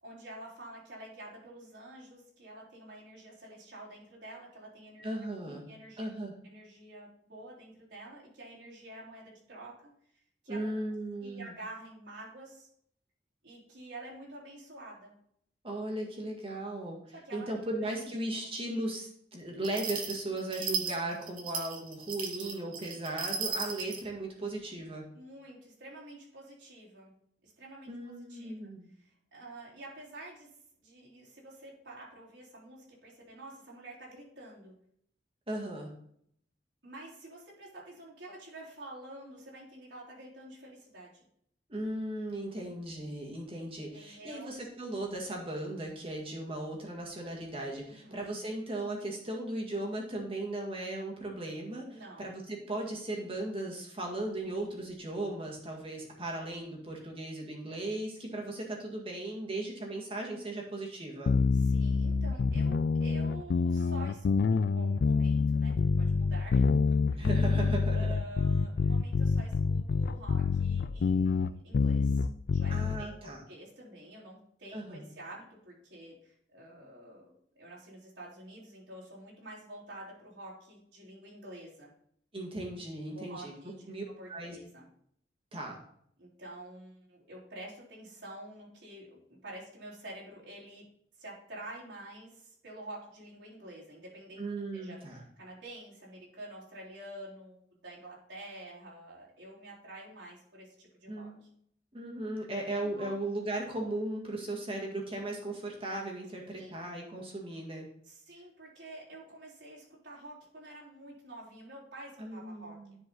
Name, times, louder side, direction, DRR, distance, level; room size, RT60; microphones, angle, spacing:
voice 1, 0.0-5.1 5.4-6.1 6.4-9.9 10.4-10.8 11.2-12.7 13.4-15.2 17.1-18.4 25.1-27.1 27.4-28.5 29.0-30.5 30.8-34.7 36.8-41.2 43.9-44.6 47.9-48.2 51.9-52.3 61.5-67.3 67.8-72.3 72.5-77.3 77.6-81.9 83.1-83.7 84.2-84.9 86.2-90.8 91.2-94.4 94.7-95.0 95.4-97.6 97.8-101.3 102.6-103.1 106.5-106.9 108.0-112.8, right 1 dB, 90° right, -7 dB, 3.8 m, -48 dB
voice 2, 5.0-5.6 6.0-6.3 10.5-11.5 15.6-25.0 27.9-28.9 35.5-35.9 41.7-61.3 67.2-68.1 72.7-73.4 74.7-75.0 82.3-84.6 85.5-85.8 94.4-95.2 101.1-101.4 101.9-107.9 112.2-113.0, right 1 dB, 30° right, -1 dB, 1.9 m, -37 dB
sound 1, 19.6-24.0, right 5 dB, 50° right, 1.2 m, -36 dB
sound 2, 61.3-73.1, left 4 dB, 60° left, 0.3 m, -27 dB
10.5 x 4.9 x 3.9 m, 0.68 s
head